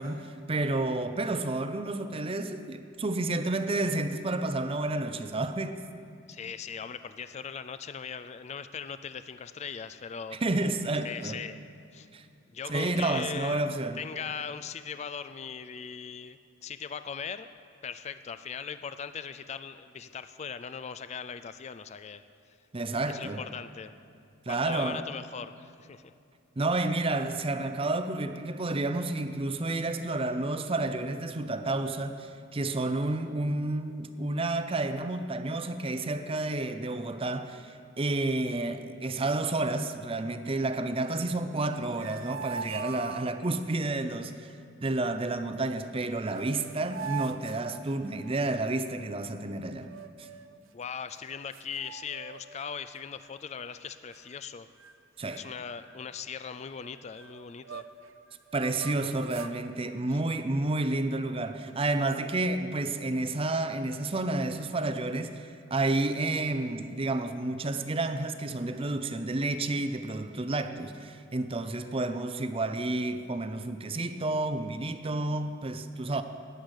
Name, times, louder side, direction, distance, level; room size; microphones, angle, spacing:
voice 1, 0.0-5.8 10.3-11.4 12.1-12.2 12.7-14.0 22.7-23.4 24.5-25.0 26.6-44.5 44.8-49.9 50.2-50.3 55.2-55.4 58.5-76.2, right 2 dB, 25° right, 0.5 m, -30 dB
voice 2, 6.3-10.4 11.0-11.6 11.9-12.1 12.5-13.7 14.0-17.5 17.8-22.2 23.1-23.9 24.5-26.1 50.7-54.7 55.3-57.8, left 6 dB, 35° left, 0.3 m, -39 dB
sound 1, 41.7-43.7 45.9-46.0 46.2-48.4 49.8-50.6 51.1-51.2 51.5-52.6 52.9-53.3 53.9-54.5 54.8-54.9 55.2-58.1 58.5-59.6, right 7 dB, 75° right, 0.7 m, -43 dB
14.0 x 10.5 x 6.5 m
head